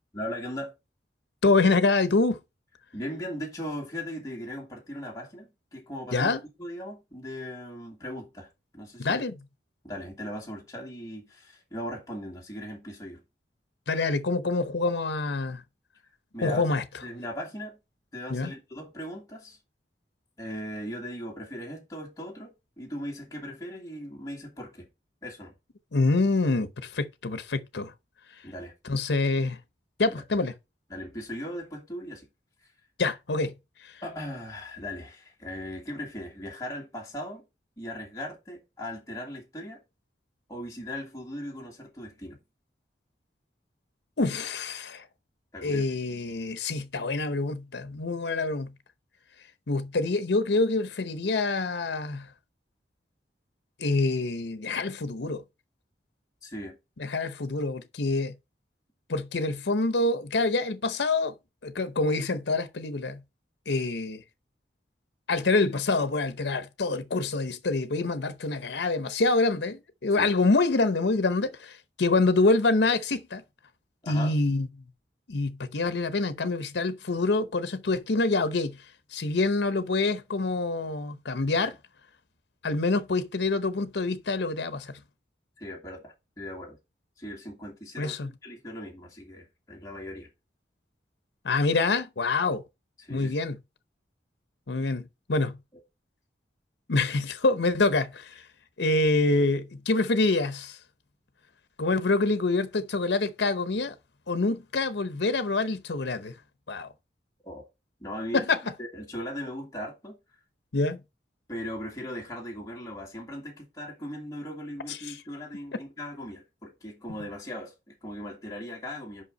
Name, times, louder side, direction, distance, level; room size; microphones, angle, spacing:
voice 1, 0.1-0.7 2.9-6.3 6.6-8.5 8.7-9.3 9.8-13.2 16.3-17.8 18.1-19.6 20.4-24.9 25.2-25.5 28.4-28.7 30.1-30.2 30.9-32.3 34.0-37.4 37.8-39.8 40.5-42.4 45.5-45.9 56.4-56.8 70.1-70.3 74.0-74.4 81.6-81.7 85.6-86.8 87.2-90.3 93.0-93.3 107.4-107.6 108.0-108.5 108.8-110.2 111.5-119.2, equal, 20° left, 2.8 m, -38 dB
voice 2, 1.4-2.4 6.1-6.4 9.0-9.4 13.9-15.6 16.4-16.8 18.3-18.5 25.9-27.9 28.8-29.6 30.0-30.5 33.0-33.5 33.8-34.0 44.2-45.1 45.6-48.7 49.7-52.3 53.8-55.4 57.0-58.3 59.1-61.3 61.6-63.2 63.7-64.2 65.3-73.4 74.1-74.7 75.3-78.8 79.1-81.7 82.6-85.0 88.0-88.3 91.4-92.6 93.1-93.6 94.7-95.6 96.9-98.5 98.8-100.8 101.8-103.9 104.3-106.3 106.7-106.9 108.3-108.7 110.7-111.0 114.9-115.2, left 3 dB, 75° left, 0.8 m, -26 dB
5.5 x 5.5 x 5.2 m
head